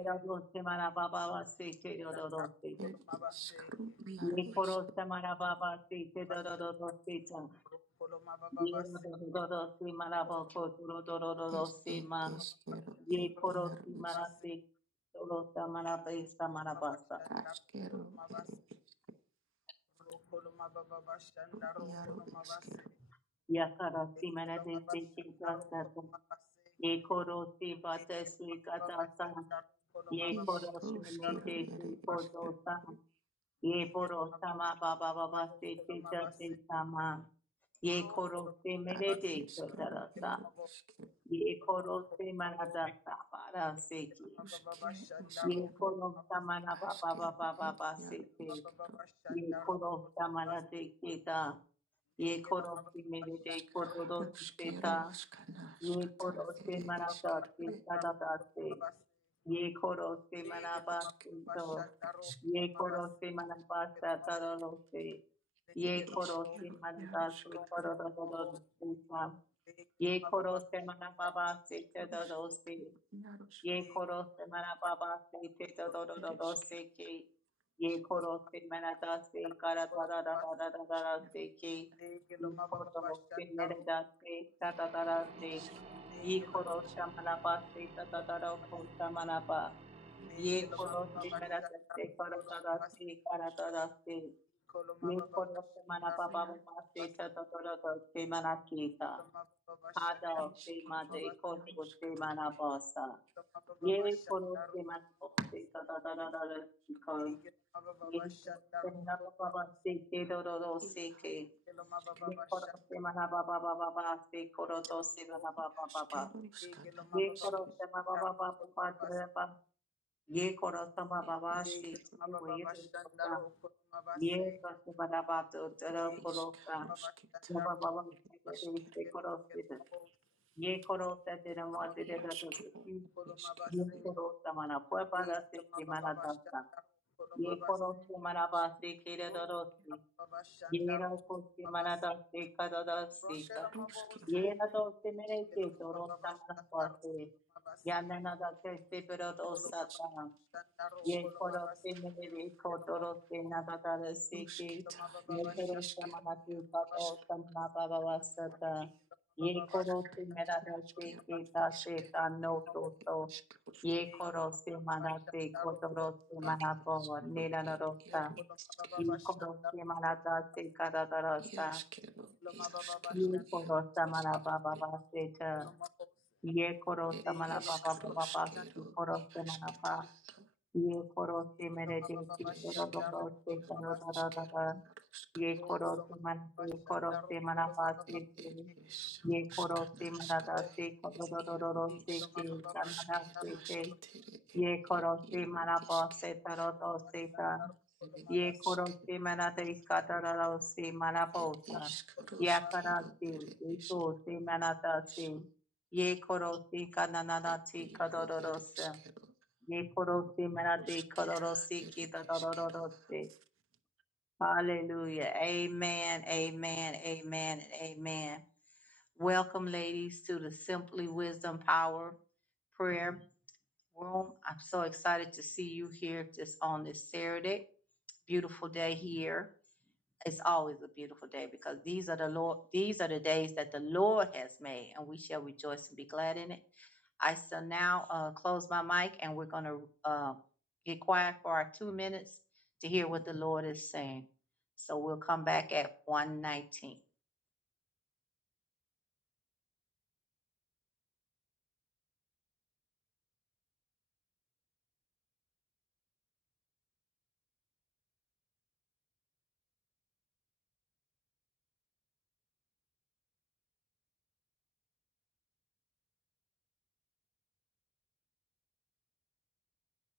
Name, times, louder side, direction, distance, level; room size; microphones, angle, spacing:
voice 1, 0.0-2.7 4.2-7.6 8.6-12.3 13.1-14.6 15.1-17.2 23.5-25.0 25.4-25.9 26.8-29.4 30.1-32.8 33.6-37.3 37.8-40.4 41.3-44.4 45.4-48.6 49.3-51.6 52.2-54.2 54.6-55.1 55.8-58.8 59.5-61.8 62.4-65.2 65.7-68.5 68.8-69.4 70.0-72.9 73.6-75.5 75.8-77.2 77.8-78.4 78.7-81.9 82.4-85.6 86.2-89.7 90.4-91.1 91.4-91.6 92.0-94.3 95.0-95.6 95.9-99.2 100.0-103.2 103.8-105.4 105.9-106.7 107.1-107.4 108.1-108.3 108.8-111.5 112.3-112.6 112.9-116.3 117.1-118.5 118.8-119.5 120.3-122.0 122.3-122.8 123.2-123.4 124.2-126.9 127.5-128.0 128.4-129.8 130.6-132.5 132.9-133.0 133.7-136.6 137.4-140.0 140.7-143.7 144.3-147.3 147.9-150.3 151.0-154.8 155.3-158.9 159.4-163.3 163.8-168.4 169.0-171.8 173.1-175.7 176.4-178.5 179.0-180.1 180.7-184.8 185.4-188.7 189.2-193.9 194.5-197.7 198.3-201.9 202.4-205.5 205.9-209.0 209.7-213.3 214.4-218.4 219.2-222.1 222.8-223.2 224.0-227.6 228.3-229.5 230.2-236.9 237.2-240.4 240.9-242.4 242.8-244.2 244.8-247.0, left 1 dB, 10° left, 0.7 m, -38 dB
voice 2, 2.1-2.5 3.1-3.7 6.3-6.4 7.7-8.8 10.3-10.4 13.4-13.5 14.1-14.2 17.2-17.5 18.2-18.4 20.0-22.6 24.6-25.0 25.4-25.7 27.9-28.0 28.8-29.6 29.9-30.4 31.2-31.5 32.1-32.2 33.8-34.1 35.3-36.3 37.9-38.2 39.1-39.2 40.6-40.7 41.8-41.9 42.6-42.8 44.4-45.7 48.5-49.8 50.5-50.6 52.2-52.7 53.5-53.9 57.1-57.2 57.9-58.1 58.8-58.9 60.4-60.8 61.5-62.3 62.7-63.0 64.2-64.3 66.0-66.6 67.5-67.7 68.2-68.6 70.2-70.6 71.2-71.3 73.8-74.0 75.9-76.0 78.1-78.2 79.9-80.1 80.3-80.4 82.0-83.8 86.1-86.7 88.3-88.4 90.3-91.4 91.9-92.0 92.3-92.5 92.8-92.9 94.7-95.4 96.1-96.3 97.0-97.1 99.2-100.2 101.1-101.3 103.7-104.2 104.5-104.8 107.3-107.4 107.7-109.3 111.7-112.7 115.3-115.5 116.6-117.5 118.1-118.2 119.0-119.1 121.6-121.8 122.3-123.5 123.9-124.6 126.0-126.2 126.9-127.1 127.6-127.9 129.5-129.6 129.9-130.1 133.2-134.1 135.1-135.3 135.7-136.4 136.7-136.8 137.2-137.7 139.3-139.4 140.2-141.2 141.6-141.9 143.2-144.5 145.5-146.3 146.8-147.0 147.7-148.0 149.5-149.7 150.5-151.7 152.7-153.0 154.9-155.5 159.4-159.8 161.3-161.4 162.1-162.3 162.7-162.9 164.0-164.2 165.0-165.1 165.5-165.8 166.4-166.5 168.1-168.2 168.8-169.3 169.6-169.7 172.4-173.4 175.5-176.1 177.2-177.7 178.5-178.6 181.7-183.5 183.9-184.0 185.6-186.1 186.6-186.7 187.1-187.4 187.7-187.8 190.5-190.7 191.9-192.9 193.3-193.4 197.3-197.7 198.0-198.5 201.7-201.8 202.6-202.7, left 9 dB, 75° left, 0.5 m, -45 dB
voice 3, 3.3-4.8 11.5-14.2 17.2-17.5 17.7-18.6 21.5-22.8 30.3-32.5 32.9-33.0 38.9-41.1 44.4-45.4 45.8-45.9 46.7-47.3 47.6-49.0 53.5-57.2 57.7-57.8 61.0-61.1 61.8-61.9 62.2-62.4 65.9-67.4 67.8-67.9 72.0-72.4 73.1-73.7 76.2-76.6 77.9-78.0 80.9-81.5 85.4-85.8 86.3-86.5 90.2-90.8 91.1-91.3 95.9-96.6 97.0-97.1 100.4-102.2 105.4-105.5 106.2-106.3 110.8-111.3 115.7-117.1 117.4-117.5 121.2-122.0 126.2-127.1 127.4-127.6 128.5-128.9 131.8-132.9 133.3-134.0 138.0-138.1 143.3-144.4 145.3-145.4 149.9-150.0 151.0-151.2 154.3-156.1 157.0-157.1 159.7-159.9 160.6-161.2 161.7-161.9 163.3-163.8 166.4-166.6 167.0-167.1 167.4-169.0 171.4-173.8 174.1-174.2 174.7-174.8 177.1-180.5 182.5-183.1 183.6-183.7 184.1-184.5 184.9-185.3 188.1-190.8 191.1-191.7 191.9-194.6 194.9-196.3 196.5-196.7 198.0-198.3 198.6-198.9 201.3-203.9 205.1-205.3 207.5-209.3 210.8-213.4, right 6 dB, 80° right, 0.8 m, -49 dB
sound 1, 84.6-91.6, right 3 dB, 30° right, 0.8 m, -53 dB
9.8 x 5.9 x 6.5 m
head